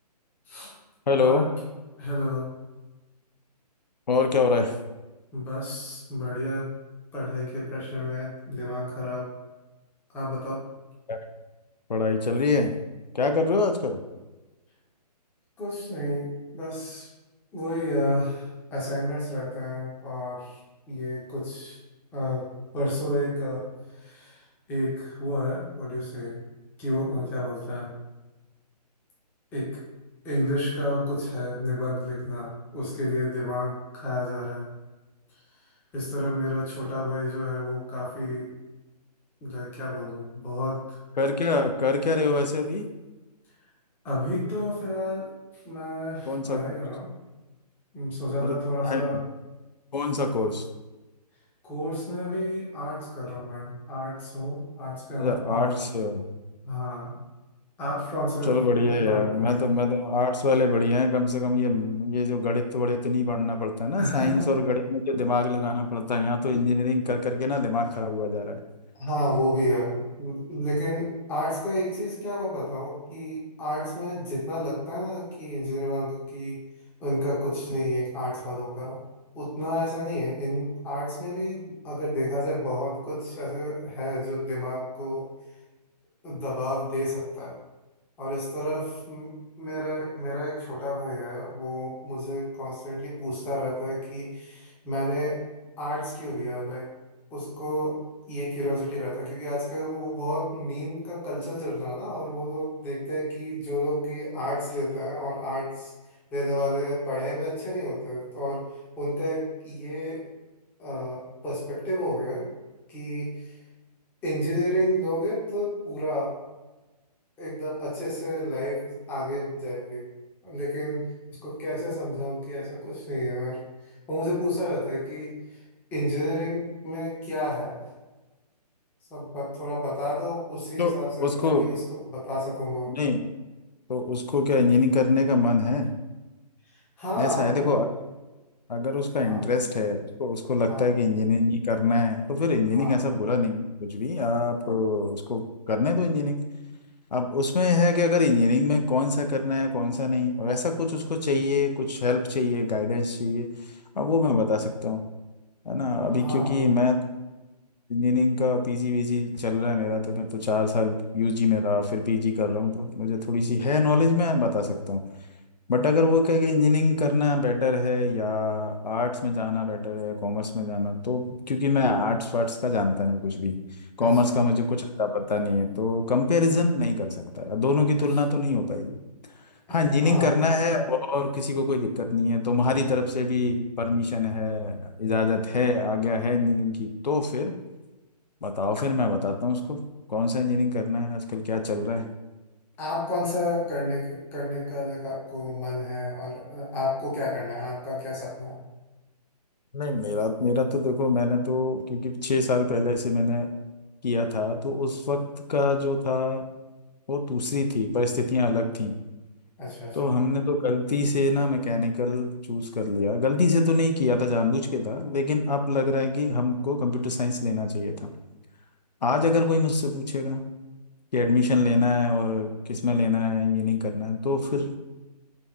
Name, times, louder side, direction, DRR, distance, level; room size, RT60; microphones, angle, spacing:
voice 1, 1.1-1.5 4.1-4.7 11.1-11.2 11.9-12.8 13.1-14.0 41.2-42.9 46.3-46.6 48.4-49.0 49.9-50.6 55.2-56.3 58.5-68.6 130.8-131.8 132.9-133.3 133.9-135.9 137.2-137.9 138.7-146.4 147.1-153.5 154.0-155.0 155.7-157.0 157.9-165.0 165.7-173.5 174.0-178.9 179.7-187.5 188.4-189.8 190.1-192.1 199.7-203.5 204.0-205.2 205.5-206.5 207.1-208.9 209.9-218.1 219.0-220.4 221.1-224.7, left 3 dB, 80° left, 6 dB, 0.5 m, -24 dB
voice 2, 2.0-2.5 5.3-6.7 7.1-9.3 10.1-10.6 15.6-17.1 17.5-20.6 20.9-21.8 22.1-22.5 22.7-23.6 23.9-26.4 26.8-27.9 29.5-29.7 30.2-34.7 35.9-38.5 39.4-41.0 44.0-45.3 45.6-47.1 47.9-49.2 51.6-55.9 56.6-57.1 57.8-59.7 64.0-64.5 69.0-76.6 77.0-79.0 79.3-85.3 86.2-87.5 88.2-89.3 89.6-95.4 95.8-96.9 97.3-105.9 106.3-110.2 110.8-112.5 112.9-113.5 114.2-116.3 117.4-120.1 120.4-121.0 121.4-125.6 125.9-127.8 129.1-132.9 136.7-137.8 139.1-139.4 140.6-140.8 142.7-142.9 156.1-156.7 174.0-174.3 179.7-180.3 192.8-198.6 209.6-210.0, left 1 dB, 10° left, -6 dB, 0.6 m, -30 dB
4.0 x 3.5 x 2.2 m, 1.1 s
figure-of-eight pair, 140°, 21 cm